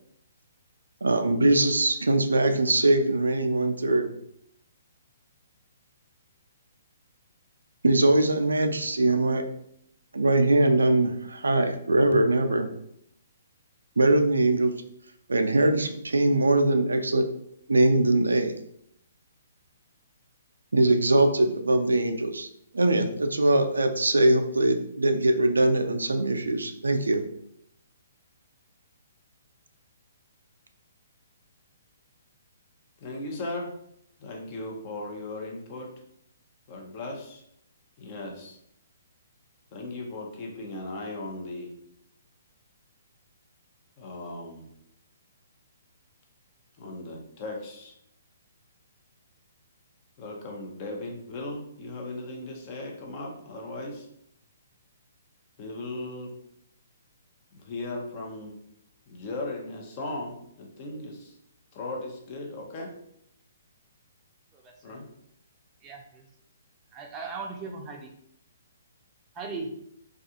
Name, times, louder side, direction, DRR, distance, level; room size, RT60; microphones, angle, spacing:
voice 1, 1.0-4.1 7.8-9.4 10.1-12.7 14.0-14.7 15.3-17.2 17.7-18.5 20.7-22.5 22.7-27.2, right 2 dB, 90° right, 7 dB, 0.3 m, -22 dB
voice 2, 33.0-33.7 34.2-35.9 36.7-37.4 38.0-38.6 39.7-41.7 44.0-44.7 46.8-47.9 50.2-54.1 55.6-56.3 57.5-58.6 59.1-61.3 61.7-62.9 64.8-65.1, left 2 dB, 35° left, 0 dB, 0.7 m, -37 dB
voice 3, 65.8-66.2 66.9-68.1 69.3-69.7, right 4 dB, 20° right, 2 dB, 0.5 m, -37 dB
2.4 x 2.3 x 2.8 m, 0.71 s
hypercardioid pair, 140°, 0 cm